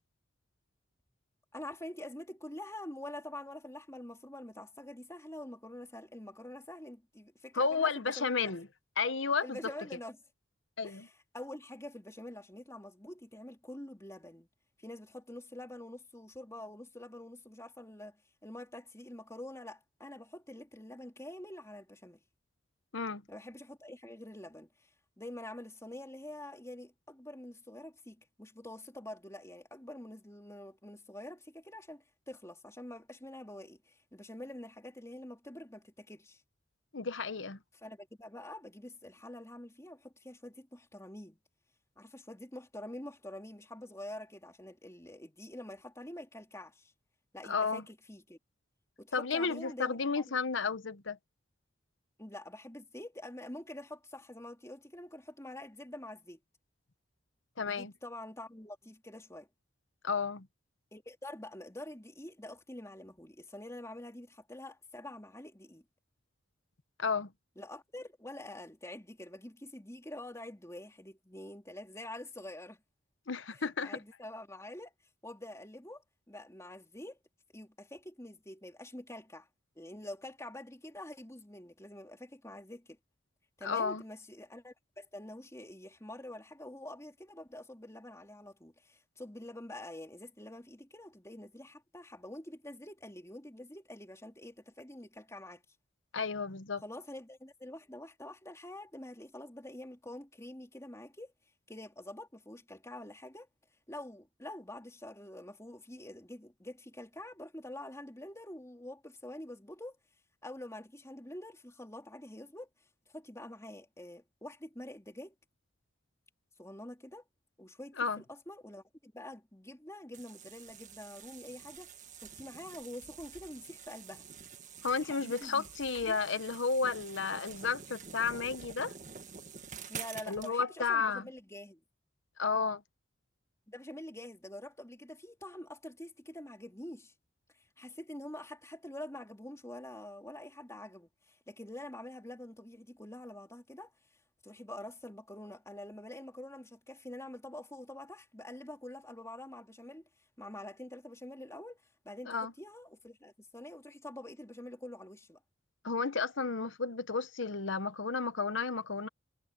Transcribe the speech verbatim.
انا عارفه انت ازمتك كلها، ولا طبعا ولا في اللحمه المفرومه المتعصجه دي سهله، والمكرونه سهل، المكرونه سهل، انت فكره هو غلاسه، البشاميل نفسه. البشاميل، ايوه بالظبط البشاميل كده. نفسه. ايوه. اول حاجه في البشاميل عشان يطلع مظبوط يتعمل كله بلبن. في ناس بتحط نص لبن ونص شوربه ونص لبن ونص مش عارفه ال- الميه بتاعت سليق المكرونه، لا انا بحط اللتر اللبن كامل على البشاميل. امم. ما بحبش احط اي حاجه غير اللبن. دايما اعمل الصينيه اللي هي يعني اكبر من الصغيره بسيكه، مش متوسطه برضو لا، يعني اكبر من الز- من من الصغيره بسيكه كده عشان تخلص، عشان ما يبقاش منها بواقي. البشاميل من الحاجات اللي هي لما بتبرد ما بتتاكلش. دي حقيقة. فانا بجيبها بقى، بجيب الس- الحله اللي هعمل فيها وبحط فيها شويه زيت محترمين. عارفه شويه زيت محترمين محترمين، مش حبه صغيره كده، عشان ال- ال- الدقيق لما يتحط عليه ما يكلكعش، لا يبقى اه. فاكك فيه كده. طب وتحطي ليه مش عليهم دايما بتستخدمي طبعا. سمنة او زبدة؟ لا بحب الزيت، أما- ممكن احط صح زي ما قلتي قلتي كده، ممكن احط معلقه زبده مع الزيت. تمام. بيدي طبعا طعم لطيف كده شويه. اه. المقدار بقى، مقدار الدقيق ده اختي اللي معلمهولي. الصينيه اللي انا بعملها دي بتحط لها سبع معالق دقيق، اه. لا اكتر ولا اقل. تعدي كده، بجيب كيس الدقيق كده واقعد اعد واحد اتنين تلاته زي العيال الصغيره. اعد سبع معالق وابدا اقلبه بقى مع الزيت، يبقى فاكك من الزيت، ما يبقاش مكلكع، لان لو كلكع بدري كده هيبوظ منك، لازم يبقى فاكك مع الزيت كده. تمام اه. تمشي. انا ما بستناهوش ي- يحمر ولا حاجه، وهو ابيض كده ببدا اصب اللبن عليه على طول. تصب اللبن بقى يعني ازازه اللبن في ايدك كده، وتبداي تنزلي حبه حبه، وانت بتنزلي تقلبي وانت بتنزلي تقلبي عشان ت- ايه تتفادي انه يكلكع معاكي. ايوه بالظبط. خلاص هنبدا ننزل واحده واحده واحده لحد ما هتلاقيه خلاص بدا يعمل قوام كريمي كده معاكي. كده يبقى ظبط، ما فيهوش كلكعه ولا حاجه. لو لو بعد الشهر ما فيه في جت جت فيه كلكعه، بروح مطلعه على الهاند بلندر وهوب في ثواني بظبطه. او لو ما عندكيش هاند بلندر، في الخلاط عادي هيظبط. تحطي بقى معاه آه، واحده مرق الدجاج صغننه كده، وشويه اه. فلفل اسمر، ولو عندك بقى جبنه جبنه موتزاريلا جبنه رومي اي حاجه تحطيه معاها، وهو سخن كده ويسيح في قلبها. هو انت مش حقيقي بتحطي بيدي. اللي هو ال- الظرف بتاع ماجي ده؟ لا لا لا، اللي ما هو بحبش اصلا بتاع. البشاميل الجاهز. اه. ده بشاميل جاهز، ده جربته قبل كده، فيه طعم افتر تيست كده ما عجبنيش. حسيت ان هما حتى حتى الولد ما عجبهمش، ولا ولا اي حد عجبه. لكن اللي انا بعملها بلبن طبيعي دي كلها على بعضها كده. تروحي بقى رص المكرونه، انا لما بلاقي المكرونه مش هتكفي ان انا اعمل طبقه فوق وطبقه تحت، بقلبها كلها في قلب بعضها مع البشاميل، مع معلقتين ثلاثه بشاميل الاول، بعدين اه. تحطيها وفي الح- في الصينيه، وتروحي صبه بقيه البشاميل كله على الوش بقى. هو انت اصلا المفروض بترصي المكرونة مكرونة مكرونة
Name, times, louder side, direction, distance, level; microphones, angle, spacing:
voice 1, 1.5-8.5 9.4-10.2 10.8-14.5 14.8-22.2 23.3-24.9 25.2-36.4 37.7-41.4 42.0-46.9 47.3-48.4 49.0-50.4 52.2-56.4 57.6-59.5 60.9-65.8 67.6-72.8 73.5-74.9 75.2-76.0 76.3-77.2 77.5-79.5 79.8-83.0 83.6-95.6 96.8-101.3 101.7-103.5 103.9-110.0 110.4-112.7 113.1-115.4 116.6-117.2 117.6-124.2 125.0-125.7 126.1-126.2 129.9-131.8 133.7-137.1 137.5-143.9 144.4-150.0 150.4-151.8 152.1-155.4, left 1 dB, 15° left, 3.3 m, -46 dB
voice 2, 7.5-8.7 9.0-9.7 10.8-11.1 22.9-23.2 36.9-37.6 47.5-47.8 49.1-51.2 57.6-57.9 60.0-60.5 67.0-67.3 73.3-74.0 83.6-84.0 96.1-96.8 118.0-118.2 124.8-128.9 130.3-131.3 132.4-132.8 152.3-152.5 155.8-159.1, left 5 dB, 70° left, 1.0 m, -32 dB
sound 1, 120.1-130.5, right 7 dB, 40° right, 1.7 m, -48 dB
head